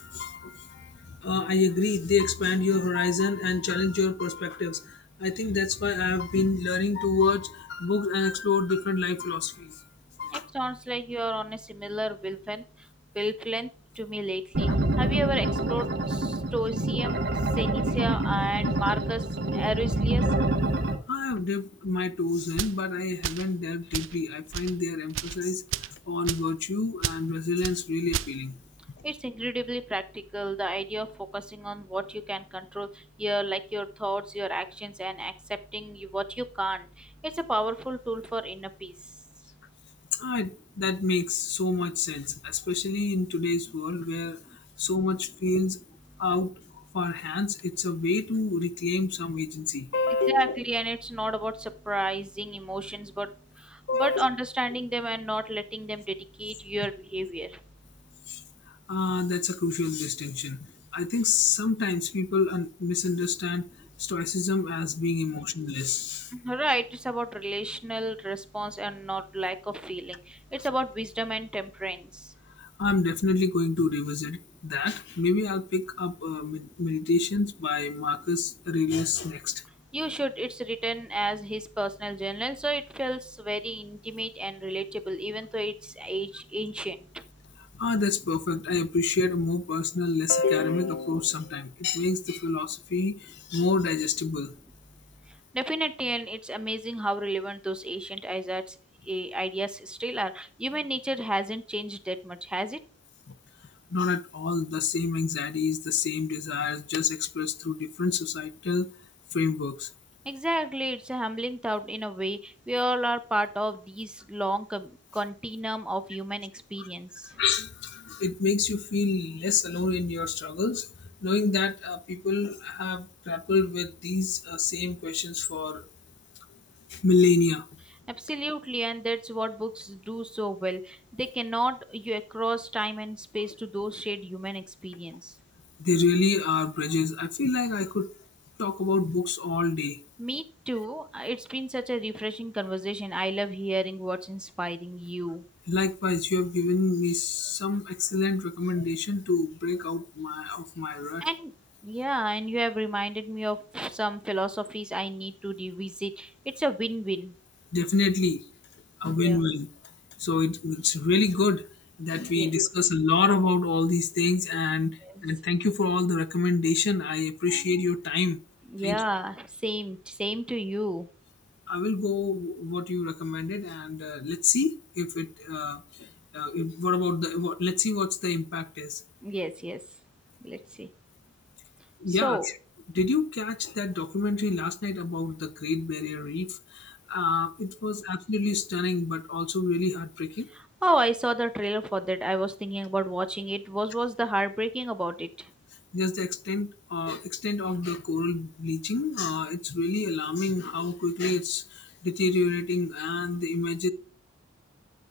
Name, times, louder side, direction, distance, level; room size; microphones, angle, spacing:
voice 1, 0.0-9.7 10.2-10.4 14.7-14.8 18.6-18.7 21.1-25.6 26.1-28.6 40.1-44.4 44.8-45.8 46.2-46.5 46.9-50.6 53.9-54.2 58.3-58.4 58.9-60.7 60.9-63.7 64.0-66.3 72.6-79.6 87.7-94.5 103.9-108.9 109.3-109.9 116.8-116.9 117.2-120.9 121.2-125.8 126.9-127.7 135.8-138.1 138.6-140.0 145.7-151.2 157.7-158.4 159.0-159.7 160.2-161.6 162.0-168.4 168.8-169.0 171.7-176.1 176.3-179.0 182.0-182.4 182.9-190.5 195.9-203.9, left 4 dB, 60° left, 0.6 m, -27 dB
voice 2, 10.3-12.6 13.2-13.7 14.0-14.7 15.0-17.2 17.6-19.2 19.5-20.2 29.0-30.0 30.3-31.1 31.3-32.9 33.2-35.3 35.7-38.9 50.3-53.3 53.7-57.6 66.3-72.1 79.9-87.0 95.5-98.6 99.1-102.8 110.3-117.1 128.3-135.3 140.2-145.4 151.2-151.5 151.8-156.3 156.6-157.3 159.1-159.4 162.2-162.5 165.0-165.3 167.5-167.6 168.7-171.1 179.2-179.8 180.4-180.9 182.1-182.5 190.8-195.3, right 1 dB, 5° right, 0.6 m, -31 dB
sound 1, 14.5-20.9, right 1 dB, 55° right, 1.3 m, -26 dB
sound 2, 22.5-22.8 23.2-23.5 23.9-24.2 24.5-24.7 25.1-25.4 25.7-25.9 26.3-26.5 27.0-27.2 27.6-27.8 28.1-28.3, right 10 dB, 70° right, 0.4 m, -32 dB
12.0 x 7.1 x 2.4 m
head